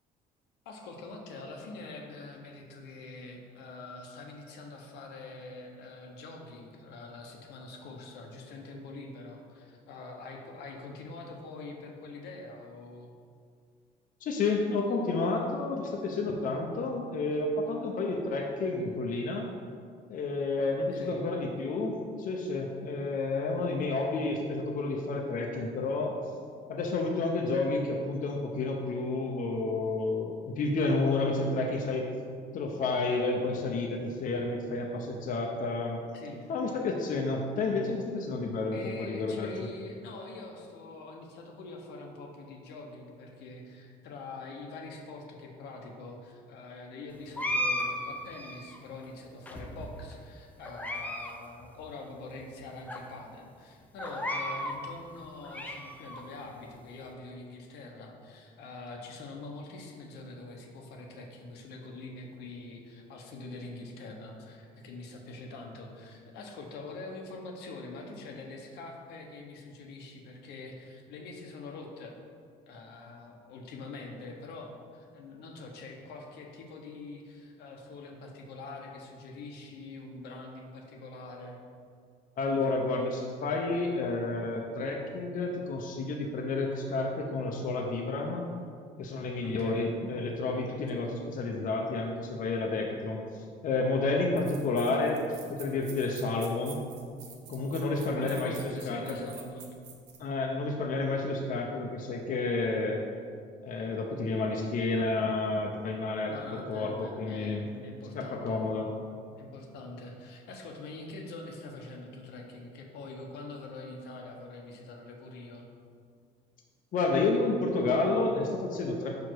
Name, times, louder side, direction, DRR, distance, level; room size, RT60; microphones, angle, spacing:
voice 1, 0.6-13.1 20.6-21.2 36.1-36.5 38.7-72.1 72.7-81.6 89.4-89.8 98.2-99.8 106.3-108.6 109.3-115.6, left 3 dB, 80° left, 1 dB, 1.0 m, -44 dB
voice 2, 14.2-19.5 20.1-26.1 26.7-32.1 32.5-36.0 36.5-39.5 82.4-88.4 89.0-93.2 93.6-95.2 95.5-96.8 97.5-99.3 100.2-103.0 103.6-107.7 108.1-108.9 116.9-119.1, left 3 dB, 55° left, 0 dB, 0.7 m, -30 dB
sound 1, 47.4-48.8 49.5-50.1 50.6-51.3 51.6-51.7 52.4-52.5 52.9-53.0 54.0-54.8 55.3-56.2, left 1 dB, 10° left, 0.6 m, -34 dB
sound 2, 93.8-93.9 94.4-100.2, right 7 dB, 80° right, 0.9 m, -49 dB
5.2 x 4.7 x 4.6 m, 2.1 s
cardioid pair, 110°, 17 cm